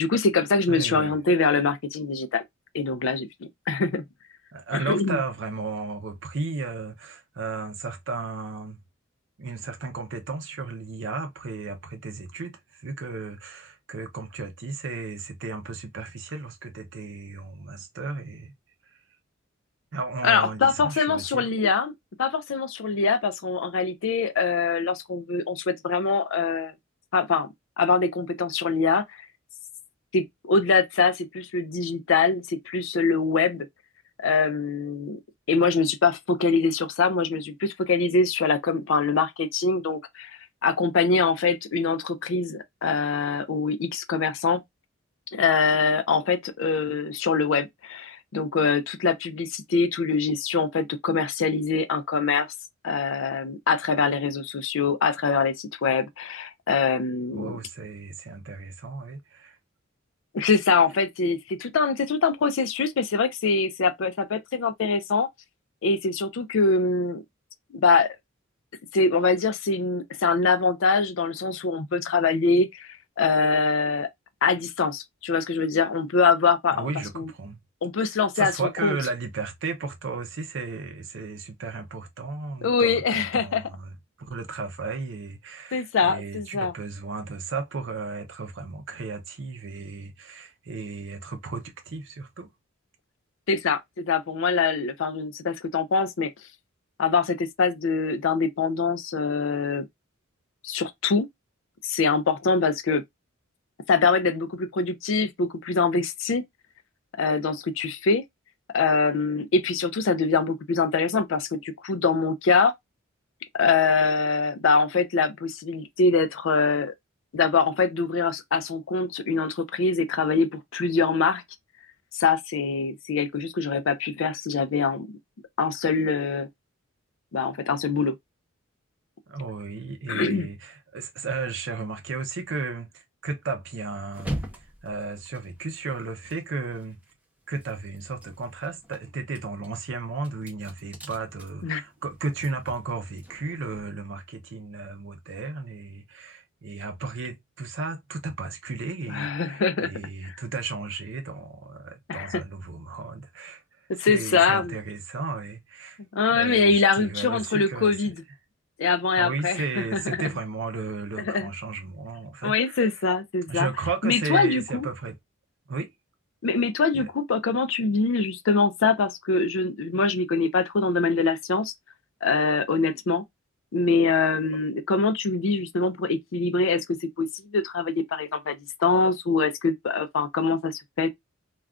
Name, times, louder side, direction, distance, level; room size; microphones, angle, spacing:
voice 1, 0.0-2.4 2.7-3.3 3.7-4.0 4.9-5.2 20.2-21.9 22.2-26.7 27.1-27.5 27.8-29.0 30.1-33.7 34.2-35.2 35.5-40.3 40.6-44.6 45.3-52.5 52.8-57.6 60.3-65.3 65.8-67.2 67.7-68.2 68.9-72.9 73.2-74.1 74.4-76.9 77.2-77.3 77.8-79.0 82.6-83.7 85.7-86.7 93.5-96.3 97.0-99.8 100.6-101.3 101.8-103.0 103.9-106.4 107.2-108.2 108.7-112.7 113.5-116.9 117.3-121.4 122.1-125.1 125.6-126.5 127.3-128.1 130.1-130.5 141.6-141.8 149.1-149.9 150.2-150.4 152.1-152.4 153.9-154.8 156.0-158.2 158.8-160.2 161.2-161.5 162.4-163.7 164.0-164.9 166.4-171.7 172.2-173.2 173.7-177.3 177.5-181.1, left 4 dB, 70° left, 0.4 m, -23 dB
voice 2, 0.7-1.2 4.5-8.8 9.4-18.5 19.9-21.5 57.3-59.6 76.7-77.6 78.0-92.5 129.3-137.0 137.5-156.0 156.3-157.9 159.2-163.0 163.5-165.2 165.7-165.9 166.9-167.1, right 4 dB, 60° right, 0.5 m, -34 dB
sound 1, 134.1-137.1 137.4-143.8, equal, 5° right, 0.5 m, -41 dB
2.3 x 2.3 x 3.5 m
head